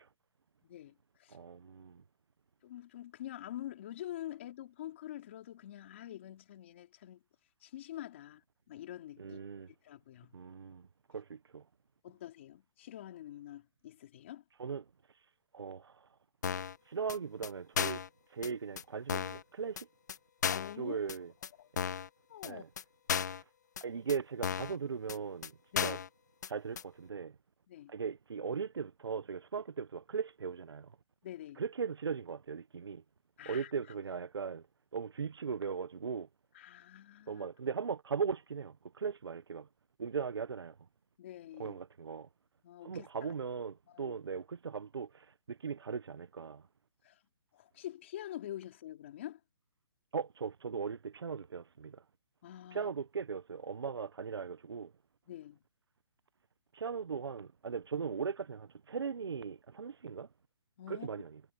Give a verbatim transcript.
네. 어. 좀 좀 그냥 아무 요즘 애도 펑크를 들어도 그냥 '아 이건 참 얘네 참 심심하다.' 막 이런 느낌 음. 들더라고요. 음. 그럴 수 있죠. 어떠세요? 싫어하는 음악 있으세요? 저는 어 싫어하기보다는 저는 제일 그냥 관심 있는 클래식 쪽을 네. 어. 아니 이게 제가 가서 들으면 진짜 네. 잘 들을 것 같은데 네. 아 이게 이 어릴 때부터 저희가 초등학교 때부터 막 클래식 배우잖아요. 네네. 그렇게 해서 싫어진 것 같아요, 느낌이. 어릴 때부터 그냥 약간 너무 주입식으로 배워 가지고 너무 아. 막 근데 한번 가 보고 싶긴 해요. 그 클래식 막 이렇게 막 웅장하게 하잖아요, 네. 공연 같은 거. 어 한번 가 오케스트라. 보면 어. 또 네 오케스트라 가면 또 느낌이 다르지 않을까. 혹시 피아노 배우셨어요, 그러면? 어 저 저도 어릴 때 피아노를 배웠습니다. 아. 피아노도 꽤 배웠어요. 엄마가 다니라 해 가지고 네. 피아노도 한 아 근데 저는 올해까지는 한 저 체르니 한 삼십 인가? 그렇게 어. 많이 아니에요.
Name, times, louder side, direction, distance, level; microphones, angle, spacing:
voice 1, 0.6-1.4 2.6-7.2 7.6-8.4 8.7-9.4 9.8-10.4 12.0-14.4 20.5-21.0 21.6-21.7 22.3-22.6 25.7-26.0 27.7-27.9 31.2-31.6 33.4-33.7 36.5-37.5 41.2-41.8 42.6-43.1 43.9-44.2 47.0-47.2 47.5-49.4 52.4-52.9 55.3-55.6 60.8-61.1, left 12 dB, 30° left, 3.6 m, -46 dB
voice 2, 1.3-2.0 9.2-9.7 10.3-11.6 14.6-14.8 15.5-16.1 16.9-18.0 18.3-19.9 20.8-21.3 22.4-22.7 23.8-26.0 26.4-27.3 27.9-30.9 31.6-33.0 33.4-34.6 34.9-36.3 37.3-39.7 40.0-40.7 41.6-42.3 42.8-46.6 50.1-52.0 52.7-54.9 56.7-60.3 60.9-61.4, right 6 dB, 80° right, 1.3 m, -38 dB
sound 1, 16.4-16.8 17.1-17.2 17.4-17.5 17.8-18.1 18.4-18.5 18.8-18.9 19.1-19.4 19.8-19.9 20.1-20.2 20.4-20.7 21.1-21.2 21.4-21.5 21.8-22.1 22.4-22.5 22.8-22.9 23.1-23.4 23.8-23.9 24.1-24.2 24.4-24.8 25.1-25.2 25.4-25.5 25.7-26.1 26.4-26.5 26.8-26.9, left 8 dB, 45° left, 1.6 m, -34 dB
hypercardioid pair, 175°, 13 cm